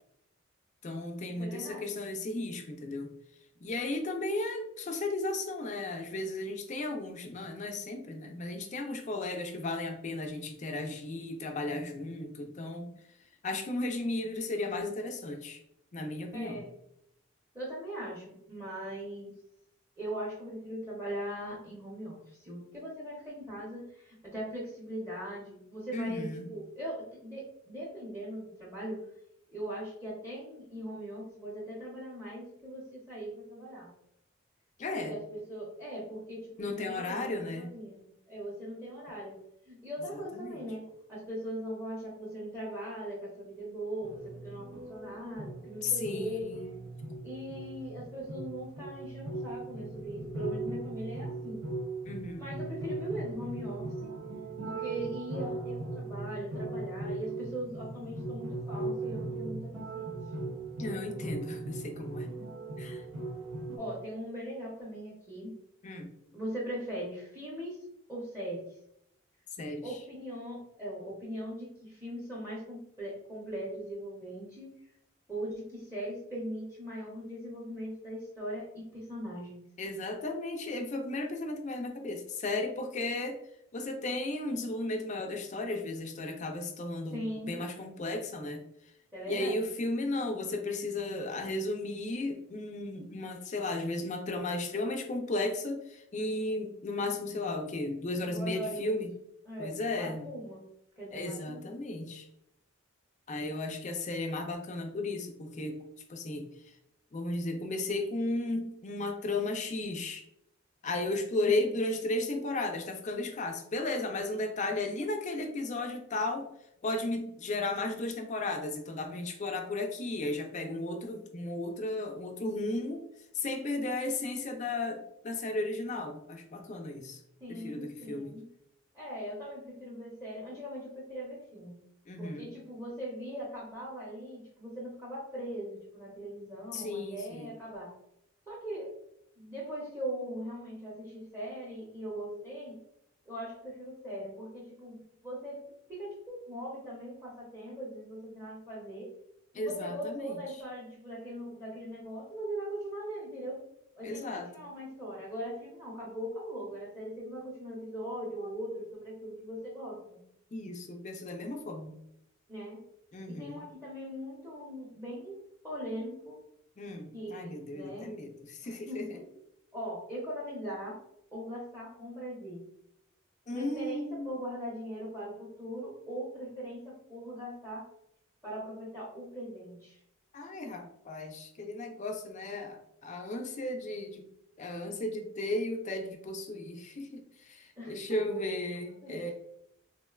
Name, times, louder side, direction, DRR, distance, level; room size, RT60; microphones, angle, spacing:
voice 1, 0.8-3.1 3.6-12.9 13.4-15.6 15.9-16.6 25.9-26.5 34.8-35.2 36.6-37.7 40.3-40.6 45.8-46.7 52.1-52.4 60.8-62.3 62.8-63.0 65.8-66.1 69.6-70.0 79.8-83.4 83.7-88.6 89.3-99.1 99.6-100.2 101.1-102.3 103.3-105.8 106.1-106.5 107.1-110.3 110.8-116.5 116.8-123.0 123.3-127.2 127.5-128.4 132.1-132.5 136.7-137.5 149.5-150.4 154.0-154.5 158.4-158.5 160.5-162.0 163.1-163.6 166.8-169.0 173.5-174.5 180.3-184.2 184.6-189.3, left 2 dB, 35° left, 4 dB, 0.4 m, -35 dB
voice 2, 1.4-2.0 16.3-16.7 17.5-19.3 20.0-29.0 29.5-33.9 34.9-39.4 39.7-46.5 47.2-51.6 52.4-54.1 54.6-60.5 63.8-65.5 66.3-67.8 68.1-68.7 69.8-74.7 75.3-79.6 87.1-87.5 89.1-89.6 98.3-98.9 99.4-100.7 101.0-101.6 111.4-111.7 127.4-128.5 128.9-131.8 132.2-137.9 138.5-138.9 139.4-142.8 143.3-145.6 145.9-149.1 149.5-153.6 154.0-160.2 162.5-162.8 163.3-166.4 167.1-168.1 168.6-169.3 169.7-171.0 171.3-172.6 173.5-177.8 178.4-180.0 187.8-188.6 189.0-189.3, equal, 10° right, -7 dB, 0.7 m, -40 dB
sound 1, 44.0-63.8, right 2 dB, 80° right, 0.8 m, -39 dB
3.6 x 2.1 x 2.3 m, 0.76 s
head